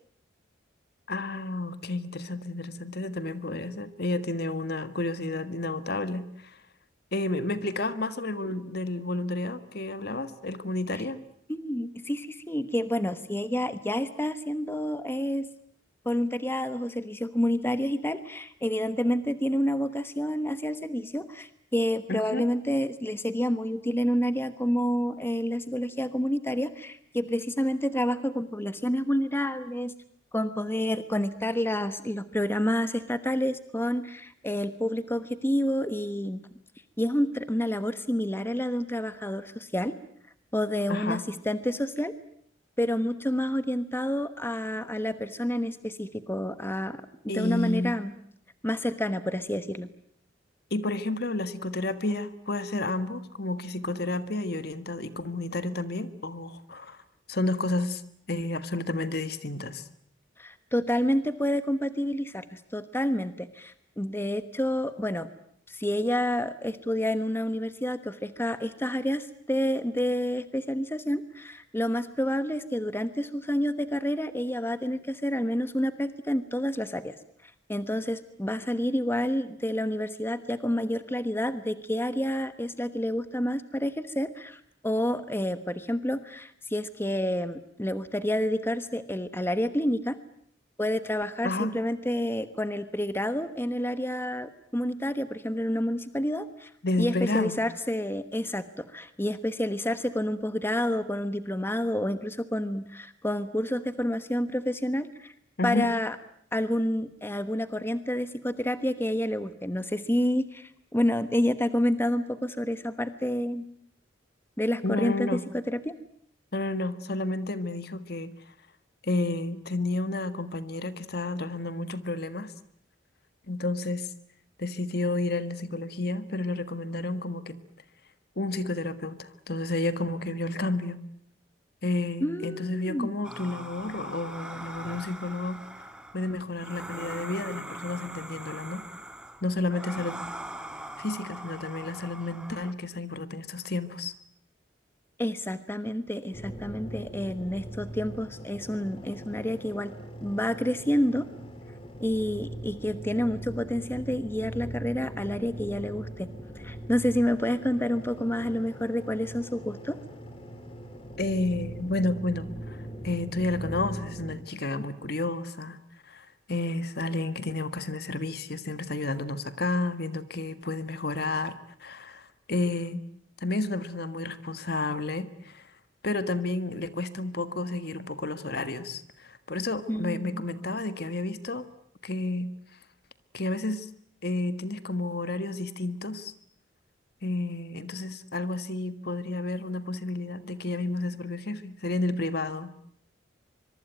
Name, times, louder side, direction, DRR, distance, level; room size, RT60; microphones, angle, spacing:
voice 1, 1.1-6.6 7.1-11.2 22.1-22.4 40.9-41.2 47.3-47.9 50.7-57.0 57.3-58.0 58.3-59.8 91.4-91.7 96.8-97.6 105.6-105.9 114.8-115.4 116.5-118.3 119.0-122.5 123.5-124.1 124.6-127.6 128.4-131.0 131.8-135.8 136.1-138.8 139.4-140.2 141.0-144.1 161.2-162.8 163.0-165.8 166.0-171.5 171.8-173.0 173.4-175.6 176.0-181.7 182.0-182.5 183.3-183.9 184.2-186.3 187.2-192.7, left 2 dB, 55° left, 12 dB, 1.6 m, -31 dB
voice 2, 11.5-15.5 16.0-29.9 30.3-36.4 37.0-39.9 40.5-42.1 42.8-48.1 48.6-49.9 60.4-65.3 65.7-77.2 77.4-90.2 90.8-96.7 97.0-105.3 105.6-106.2 106.5-113.6 114.6-115.9 132.2-133.1 145.2-149.9 150.2-151.3 152.0-156.3 156.6-160.0 179.9-180.4, equal, 10° left, 11 dB, 1.1 m, -29 dB
A Man's Deep Breathing, 133.2-142.7, right 1 dB, 5° right, 1.4 m, -42 dB
sound 1, 146.3-164.3, right 1 dB, 30° left, 2.9 m, -40 dB
25.0 x 23.0 x 9.1 m, 0.64 s
head